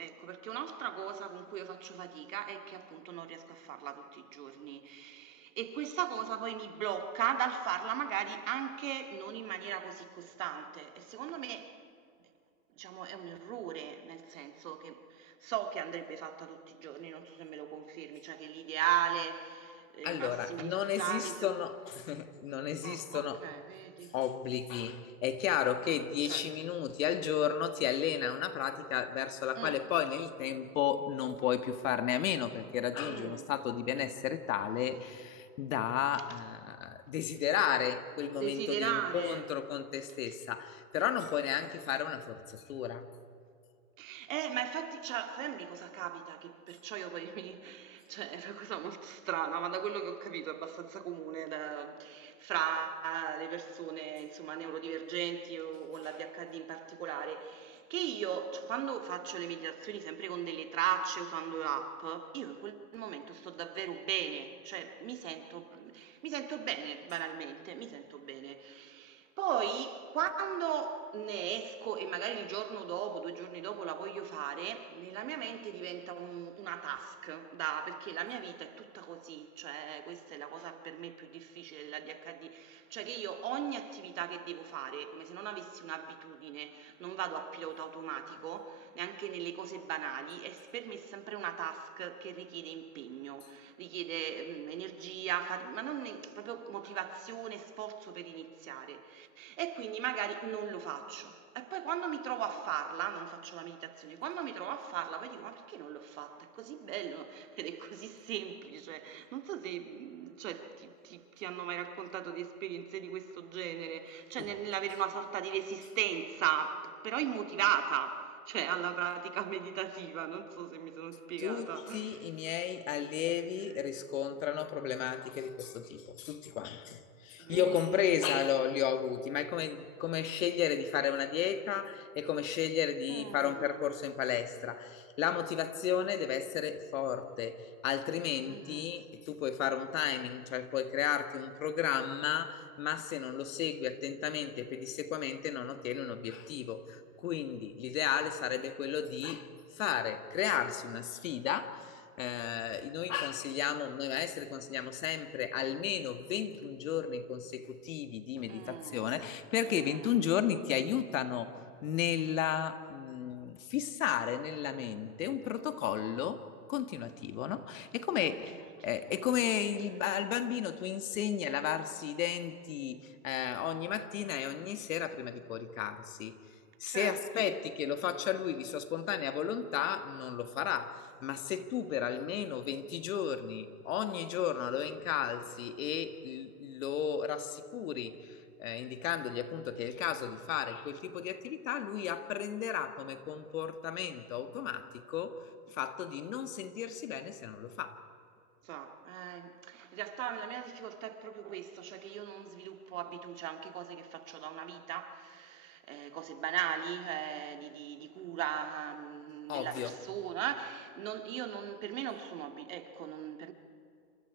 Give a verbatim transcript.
Ecco, perché un'altra cosa con cui io faccio fatica è che appunto non riesco a farla tutti i giorni e questa cosa poi mi blocca dal farla magari anche non in maniera così costante e secondo me diciamo è un errore, nel senso che so che andrebbe fatta tutti i giorni, non so se me lo confermi, cioè che l'ideale, eh, Allora, non esistono, non esistono ok, vedi? obblighi. È chiaro che dieci Ok. minuti al giorno ti allena una pratica verso la quale Mm. poi nel tempo non puoi più farne a meno perché raggiungi uno stato di benessere tale da eh, desiderare quel momento di Desiderare. incontro con te stessa, però non puoi neanche fare una forzatura. Eh, ma infatti, cioè, sai cosa capita? Che perciò io poi mi... Cioè, è una cosa molto strana, ma da quello che ho capito è abbastanza comune da- fra le persone, insomma, neurodivergenti o con l'A D H D in particolare, che io, cioè, quando faccio le meditazioni sempre con delle tracce usando l'app, io in quel momento sto davvero bene, cioè mi sento, mi sento bene, banalmente, mi sento bene. Poi, quando ne esco e magari il giorno dopo, due giorni dopo la voglio fare, nella mia mente diventa un- una task, da- perché la mia vita è tutta così, cioè questa è la cosa per me più difficile dell'A D H D, cioè che io ogni attività che devo fare, come se non avessi un'abitudine, non vado a pilota automatico, neanche nelle cose banali, è per me sempre una task che richiede impegno, richiede mm, energia, fa- ma non ne- proprio motivazione, sforzo per iniziare e quindi magari non lo faccio. E poi quando mi trovo a farla, non faccio la meditazione, quando mi trovo a farla poi dico ma perché non l'ho fatta? È così bello ed è così semplice. Non so se cioè, ti, ti- ti hanno mai raccontato di esperienze di questo genere, cioè nel- nell'avere una sorta di resistenza, però immotivata, cioè alla pratica meditativa, non so se mi sono spiegata. Tutti i miei allievi riscontrano problematiche di questo tipo, tutti quanti. Io compresa lo- li ho avuti, ma è come, come scegliere di fare una dieta e come scegliere di fare un Mm, percorso in palestra. La motivazione deve essere forte, mhm, altrimenti tu puoi fare un timing, cioè puoi crearti un programma, ma se non lo segui attentamente e pedissequamente non ottieni un obiettivo. Quindi l'ideale sarebbe quello di fare, crearsi una sfida. Eh, noi consigliamo, noi maestri consigliamo sempre almeno ventuno giorni consecutivi di mm, meditazione perché i ventuno giorni ti aiutano nella mh, fissare nella mente un protocollo continuativo, no? È come, certo. eh, è come il- al bambino tu insegni a lavarsi i denti eh, ogni mattina e ogni sera prima di coricarsi. Se Certo. aspetti che lo faccia lui di sua spontanea volontà, non lo farà, ma se tu per almeno venti giorni, ogni giorno lo incalzi e l- lo rassicuri, eh, indicandogli appunto che è il caso di fare quel tipo di attività, lui apprenderà come comportamento automatico il fatto di non sentirsi bene se non lo fa. So, eh, in realtà la mia difficoltà è proprio questa, cioè che io non sviluppo abitudini, cioè anche cose che faccio da una vita, eh, cose banali, eh, di, di- di cura, mm, della Ovvio. persona, non- io non, per me non sono abitudini, ecco, non, per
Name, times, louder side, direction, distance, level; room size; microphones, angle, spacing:
voice 1, 0.0-11.8 12.8-21.5 22.8-24.1 25.8-26.5 29.6-29.8 33.1-33.5 38.3-39.5 44.0-122.6 122.9-123.0 127.4-127.9 133.1-134.0 138.5-139.0 158.5-159.2 159.6-160.2 168.3-169.2 176.9-177.5 198.6-213.5, right 10 dB, 55° right, 2.1 m, -38 dB
voice 2, 20.0-23.4 24.1-43.1 121.4-137.6 137.8-149.5 149.8-161.5 161.8-166.4 166.7-176.4 176.8-195.4 195.7-198.0 209.5-209.9, left 10 dB, 60° left, 1.8 m, -34 dB
28.0 x 26.0 x 4.9 m
hypercardioid pair, 135°, 45 cm